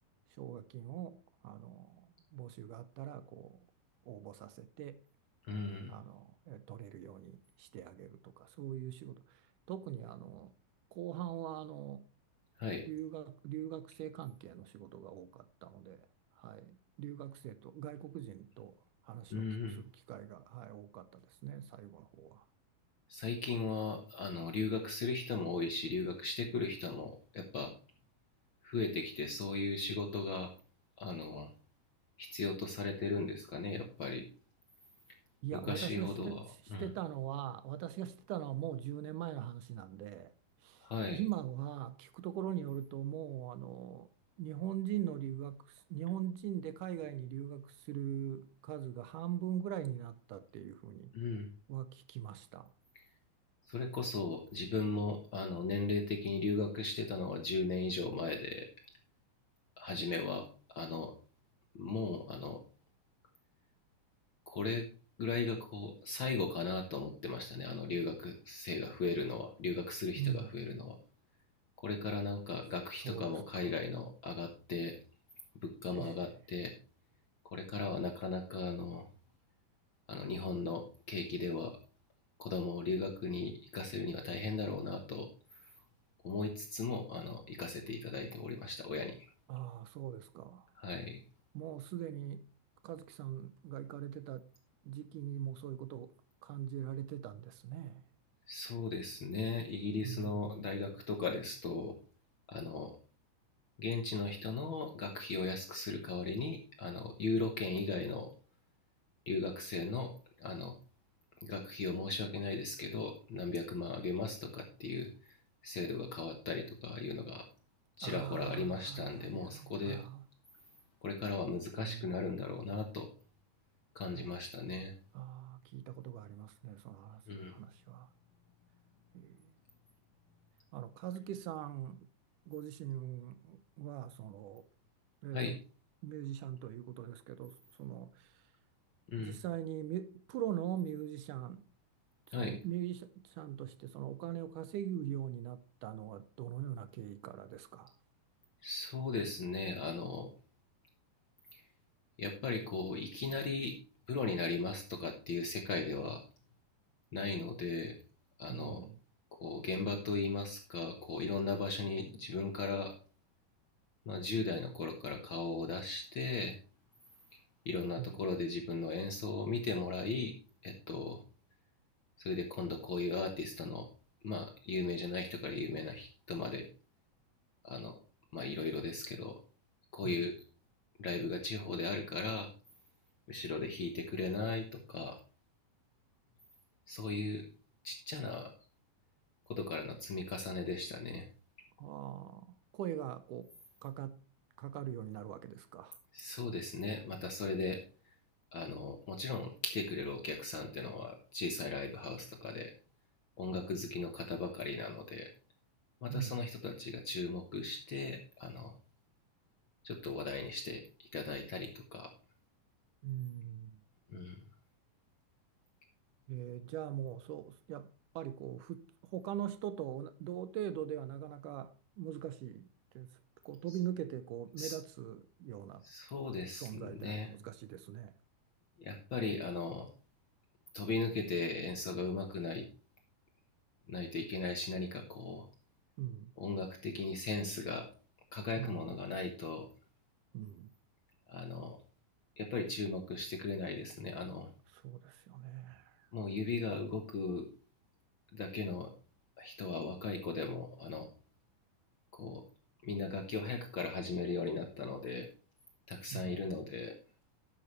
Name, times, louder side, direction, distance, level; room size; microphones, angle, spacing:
voice 1, 0.4-3.7 4.1-5.0 5.9-9.4 9.7-10.5 10.9-12.1 12.8-16.1 16.4-18.7 19.0-22.5 35.4-40.3 40.6-44.1 44.4-51.1 51.7-52.7 70.2-70.5 73.0-73.7 75.9-76.3 89.5-90.7 91.5-92.5 92.8-94.5 94.8-96.1 96.4-98.1 100.0-100.9 118.0-120.2 121.8-122.3 124.1-124.4 125.1-127.2 127.5-128.1 129.1-129.5 130.7-132.1 132.5-134.7 135.2-135.6 136.0-138.4 139.2-141.7 142.4-147.9 158.5-159.0 168.0-168.1 180.0-180.3 191.8-193.5 193.8-194.2 194.6-196.0 206.1-206.5 213.0-213.8 216.3-222.7 223.0-223.1 223.5-225.9 226.6-228.1 236.0-236.3 238.6-238.9 240.3-240.7 244.7-246.1 256.1-256.5, right 12 dB, 80° right, 2.2 m, -42 dB
voice 2, 5.5-5.9 12.6-12.8 19.3-19.8 23.1-27.7 28.6-30.5 31.0-31.5 32.2-34.3 35.6-36.4 36.7-36.9 40.8-41.2 51.1-51.5 53.7-58.7 59.8-61.1 61.7-62.6 64.5-64.9 65.2-71.0 71.8-75.0 75.6-76.7 77.4-79.1 80.1-81.7 82.4-85.7 86.2-89.1 90.8-91.2 98.5-102.0 102.5-103.0 103.8-108.3 109.3-110.7 111.4-115.4 115.6-117.5 118.0-120.0 121.0-123.1 123.9-124.9 127.3-127.6 135.3-135.5 139.1-139.4 142.3-142.6 148.6-150.3 151.5-151.6 152.2-153.8 154.1-156.2 157.1-157.9 158.4-158.8 159.3-162.9 164.0-166.6 167.3-167.4 167.6-170.3 170.6-171.2 172.2-173.9 174.2-176.7 177.6-178.0 178.3-179.4 179.9-180.3 181.0-182.5 183.3-185.2 186.9-187.4 187.8-188.5 189.5-191.3 196.1-197.8 198.5-202.7 203.4-205.3 206.0-208.7 209.8-212.1 214.1-214.4 224.6-224.8 225.8-227.3 228.8-229.9 230.7-232.6 233.9-235.4 236.4-237.9 238.3-239.7 241.3-241.8 242.4-244.5 246.1-247.5 248.3-248.9 249.4-251.1 252.1-252.4 252.8-255.3 255.9-256.9, left 4 dB, 55° left, 1.4 m, -37 dB
12.0 x 9.5 x 3.2 m
omnidirectional pair, 3.7 m